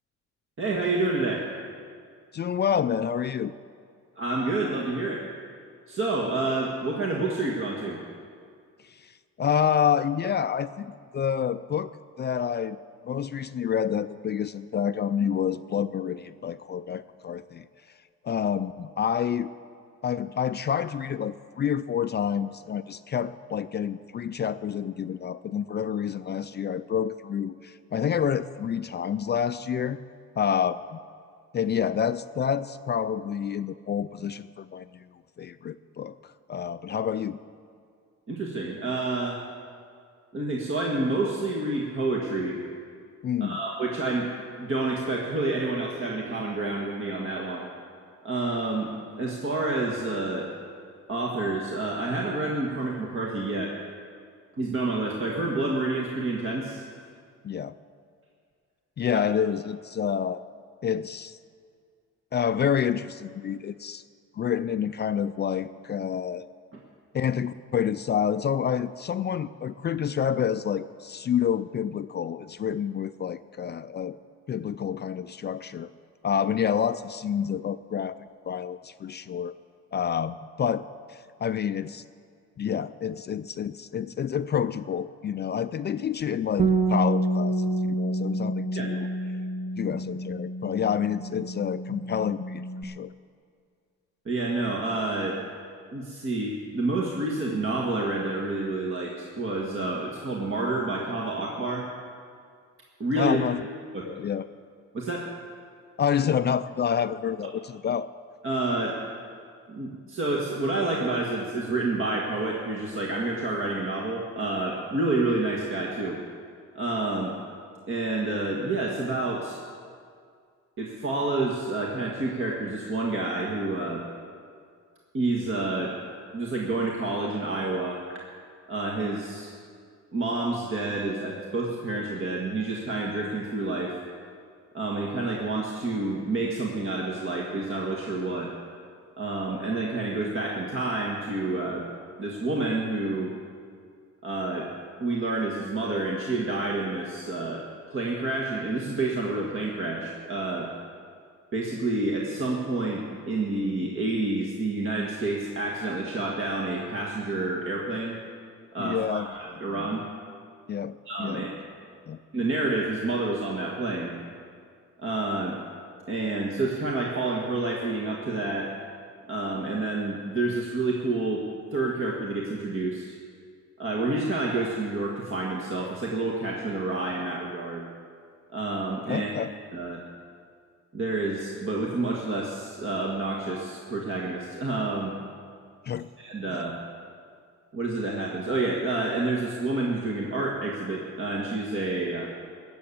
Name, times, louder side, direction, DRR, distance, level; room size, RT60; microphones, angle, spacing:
voice 1, 0.6-1.5 4.1-5.3 5.9-8.0 38.3-39.4 40.3-42.6 43.4-44.3 44.6-47.7 48.2-48.9 49.2-50.5 51.1-53.7 54.6-56.8 59.1-59.2 88.7-88.9 94.2-95.4 95.9-101.9 103.0-103.4 103.9-104.1 104.9-105.3 108.4-109.0 109.7-116.2 116.7-117.3 117.9-119.6 120.8-124.0 125.1-126.0 126.3-128.3 128.7-129.5 130.1-134.0 134.7-138.5 139.2-141.9 142.2-143.3 144.2-144.7 145.0-150.7 151.5-158.2 158.7-160.0 161.0-161.5 162.3-164.1 165.0-165.6 166.1-168.7 169.3-171.4 171.7-173.1 173.8-177.9 178.5-179.3 179.7-180.0 180.9-185.1 186.2-186.8 187.7-192.3, right 2 dB, 45° right, -2 dB, 1.7 m, -29 dB
voice 2, 2.3-3.5 8.9-11.9 12.2-12.8 13.1-17.7 18.2-19.5 20.0-30.0 30.4-31.0 31.5-35.1 35.4-36.1 36.5-37.4 43.2-43.6 57.4-57.8 59.0-60.4 60.8-61.4 62.3-64.0 64.3-66.4 67.1-74.2 74.5-75.9 76.2-78.2 78.5-79.5 79.9-82.0 82.6-87.6 87.9-89.1 89.8-93.1 103.2-103.6 104.1-104.5 106.0-108.1 158.8-159.3 160.7-161.4 162.1-162.2 179.1-179.5 185.9-186.1, left 8 dB, 35° left, 13 dB, 0.4 m, -28 dB
Bass guitar, 86.6-92.8, right 2 dB, 25° right, 0.9 m, -28 dB
15.0 x 7.0 x 8.5 m, 2.1 s
cardioid pair, 90°, 30 cm